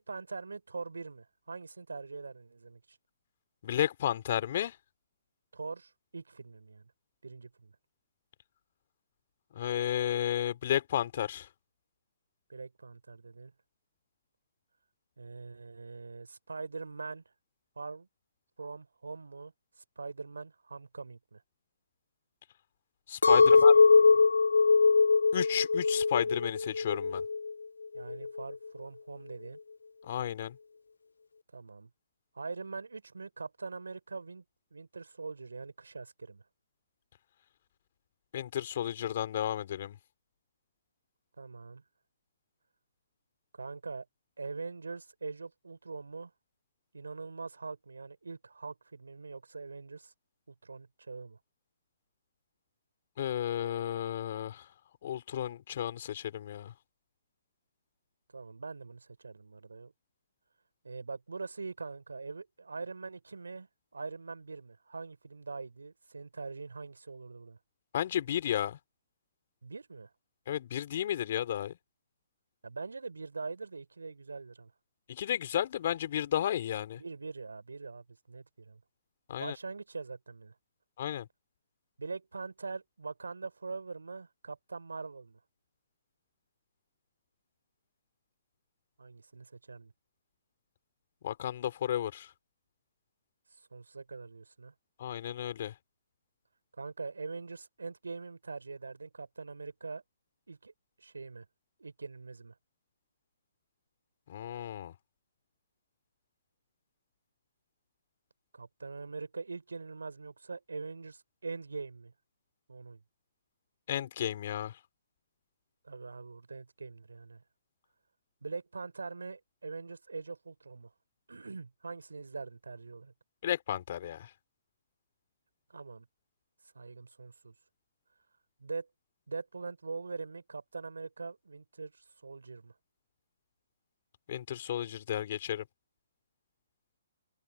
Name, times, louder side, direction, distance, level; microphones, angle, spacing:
voice 1, 0.0-3.0 5.5-6.9 7.2-7.7 12.5-13.5 15.2-17.2 17.8-18.1 18.6-21.4 24.0-24.3 27.9-29.6 31.5-31.9 32.3-34.4 34.7-36.4 41.4-41.8 43.5-44.1 44.4-46.3 46.9-50.1 50.5-51.4 58.3-59.9 60.8-67.6 69.6-70.1 72.6-74.7 77.0-78.8 79.4-80.6 82.0-85.4 89.0-89.9 93.6-94.7 96.8-100.0 100.5-100.7 101.0-101.5 101.8-102.5 108.5-112.1 112.7-113.0 115.8-117.4 118.4-120.9 121.3-123.1 125.7-126.1 126.7-127.5 128.6-128.9 129.3-132.7, right 4 dB, 85° right, 4.3 m, -43 dB
voice 2, 3.6-4.8 9.5-11.5 23.1-23.7 25.3-27.2 30.0-30.6 38.3-40.0 53.2-54.7 55.0-56.7 67.9-68.8 70.5-71.8 75.1-77.0 79.3-79.5 81.0-81.3 91.2-92.3 95.0-95.7 104.3-104.9 113.9-114.8 123.4-124.3 134.3-135.6, left 10 dB, 55° left, 3.1 m, -33 dB
Chink clink, 23.2-27.5 28.0-28.5, left 4 dB, 85° left, 0.4 m, -22 dB
hypercardioid pair, 135°, 0 cm